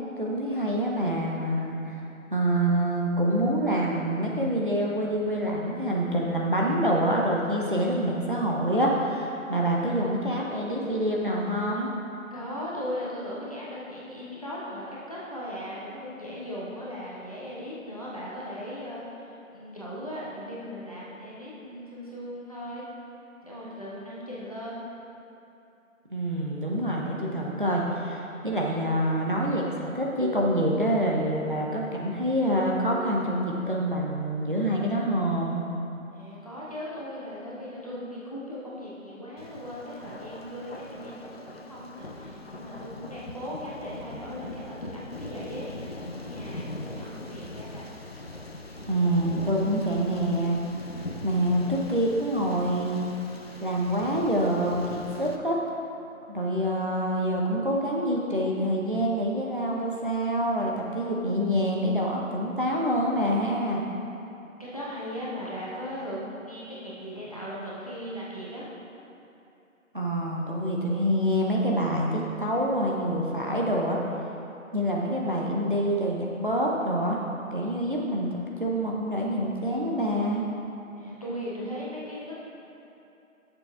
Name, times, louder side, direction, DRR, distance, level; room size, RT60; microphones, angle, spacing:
voice 1, 0.2-2.0 2.3-11.9 26.1-35.6 48.9-50.6 51.2-53.1 53.6-55.6 56.3-63.8 69.9-74.0 74.7-77.2 77.5-80.4, equal, 40° right, -3 dB, 0.8 m, -26 dB
voice 2, 12.3-22.9 23.4-24.8 36.1-47.9 64.6-68.7 81.0-82.4, equal, 25° left, -7 dB, 1.1 m, -38 dB
Thunder, 39.4-55.4, left 2 dB, 45° left, 0.6 m, -41 dB
10.0 x 7.0 x 3.5 m, 2.8 s
figure-of-eight pair, 180°, 42 cm